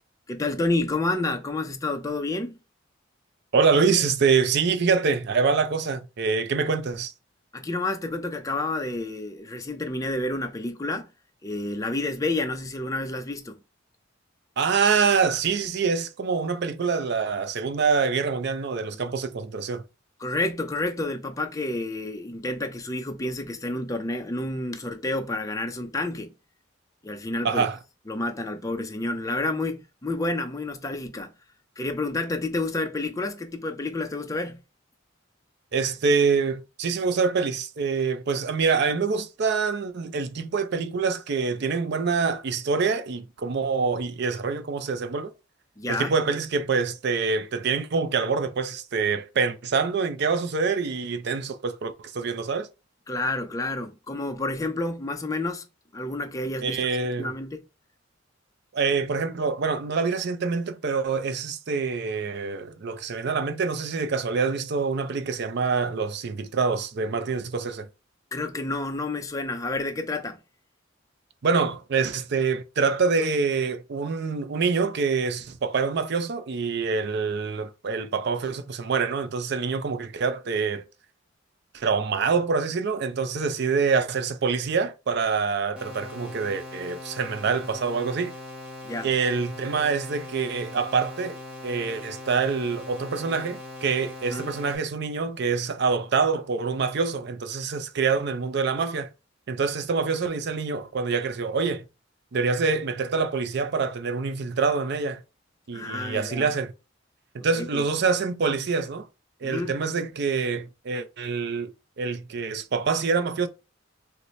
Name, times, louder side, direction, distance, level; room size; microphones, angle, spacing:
voice 1, 0.3-2.6 7.5-11.1 11.4-13.6 20.2-26.3 27.0-27.6 28.1-31.3 31.8-34.6 45.8-46.1 53.1-55.7 55.9-56.9 57.2-57.6 68.3-70.4 88.8-89.1 94.3-94.5 105.7-106.5 107.6-107.9 109.4-109.7, left 2 dB, 15° left, 0.5 m, -29 dB
voice 2, 3.5-7.1 14.6-19.8 27.4-27.8 35.7-45.3 45.9-52.7 56.6-57.3 58.7-67.9 71.4-80.8 81.7-88.3 89.0-91.4 91.6-99.1 99.5-101.8 102.3-105.2 105.7-106.7 107.3-109.1 109.4-113.5, right 5 dB, 60° right, 0.5 m, -25 dB
sound 1, 85.7-94.7, left 2 dB, 5° right, 0.9 m, -40 dB
4.0 x 2.1 x 3.0 m
head